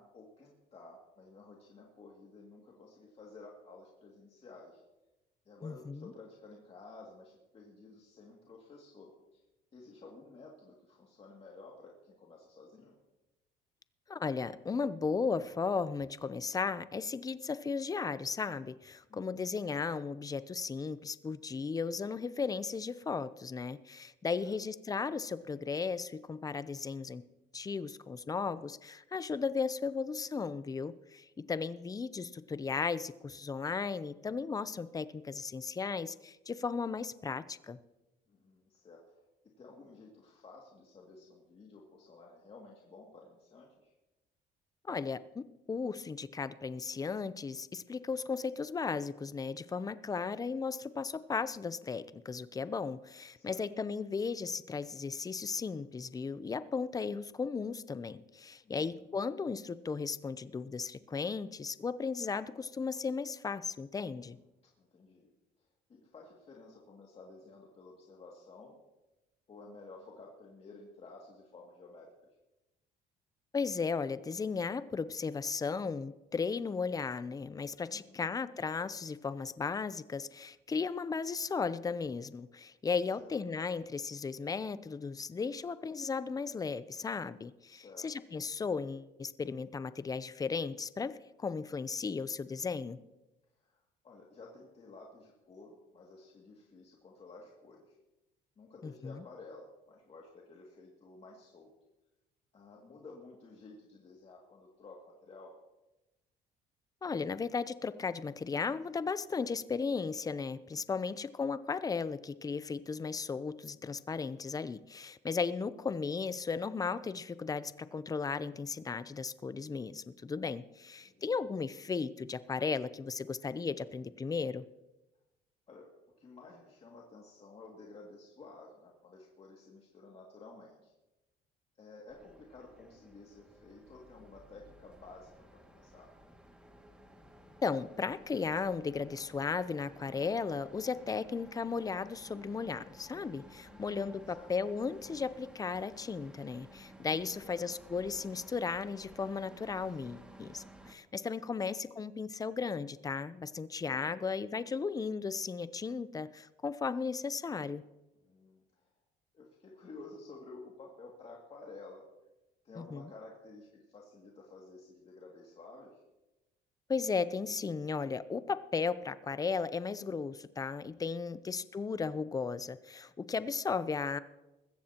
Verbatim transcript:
ou tentar, mas minha rotina é corrida e nunca consegui fazer a aulas presenciais. E agora eu estou Uhum. praticando em casa, mas fico perdido sem um professor. Existe algum método que funcione melhor para quem começa sozinho? Olha, uma boa forma de começar é seguir desafios diários, sabe? Como Uhum, desenhar um objeto simples por dia usando referências de fotos, né? Daí certo. registrar o seu progresso e comparar desenhos antigos com os novos ajuda a ver a sua evolução, viu? E também vídeos, tutoriais e cursos online também mostram técnicas essenciais de forma mais prática. Uhum, certo. E tem algum jeito fácil de saber se um vídeo ou curso online é realmente bom para iniciantes? Olha, um curso indicado para iniciantes explica os conceitos básicos, né, de forma clara e mostra o passo a passo das técnicas, o que é bom. Mas aí Certo. também veja se traz exercícios simples, viu? E aponta erros comuns também. E aí, Uhum. quando o instrutor responde dúvidas frequentes, o aprendizado costuma ser mais fácil, entende? Entendi. E faz diferença começar desenhando pela observação ou é melhor focar primeiro em traços e formas geométricas? Pois é, olha, desenhar por observação treina o olhar, né? Mas Uhum. praticar traços e formas básicas cria uma base sólida mesmo. E aí, Certo, alternar entre esses dois métodos deixa o aprendizado mais leve, sabe? Você já certo. pensou em experimentar materiais diferentes para ver como influencia o seu desenho? Olha, já tentei lápis de cor, mas achei difícil controlar as cores. Nunca testei Uhum. aquarela, mas gosto daquele efeito mais solto. Ah, muda muito o jeito de desenhar quando troca o material? Olha, na verdade, trocar de material muda bastante a experiência, né? Principalmente com aquarela, que cria efeitos mais soltos e transparentes ali. Mas aí no começo é normal ter dificuldades para controlar a intensidade das cores mesmo, tudo bem. Tem algum efeito de aquarela que você gostaria de aprender primeiro? Olha, o que mais me chama a atenção é o degradê suave, né? Quando as cores se misturam naturalmente. É, é complicado conseguir esse efeito ou tem alguma técnica básica para começar? Então, para criar um degradê suave na aquarela, use a técnica molhado sobre molhado, sabe? Molhando o Certo. papel antes de aplicar a tinta, né? Daí isso faz as cores se misturarem de forma natural mesmo. Mas também comece com um pincel grande, tá? Bastante água e vai diluindo assim a tinta conforme necessário. Hum, eu fiquei curioso sobre o, o papel para aquarela. Tem alguma Uhum. característica que facilita fazer esses degradês suaves? Pois é, tem sim. Olha, o papel para aquarela é mais grosso, tá? E tem textura rugosa, o que absorve a água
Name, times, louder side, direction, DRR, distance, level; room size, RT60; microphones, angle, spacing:
voice 1, 0.0-4.8 5.5-9.4 9.7-12.9 19.1-19.4 24.4-24.5 31.4-31.5 38.3-39.2 39.4-43.9 53.3-53.6 58.6-58.9 64.2-64.4 64.8-65.3 65.6-68.8 69.5-72.3 77.9-78.3 83.2-83.4 87.7-88.1 93.6-98.0 98.6-101.7 102.5-105.5 110.9-111.2 121.0-121.2 125.7-125.9 126.2-130.9 131.8-136.1 143.7-144.5 147.4-147.6 151.3-151.5 158.2-158.9 159.3-162.0 162.6-166.0 171.5-171.7, left 3 dB, 35° left, -2 dB, 2.4 m, -53 dB
voice 2, 5.6-6.1 14.1-27.2 27.5-37.8 44.8-64.4 73.5-93.0 98.8-99.2 107.0-124.7 137.6-157.8 162.8-163.1 166.9-174.2, left 5 dB, 20° left, 15 dB, 0.6 m, -35 dB
sound 1, 132.1-150.9, right 1 dB, 5° right, 2.2 m, -56 dB
21.0 x 15.0 x 3.0 m, 1.0 s
cardioid pair, 110°, 17 cm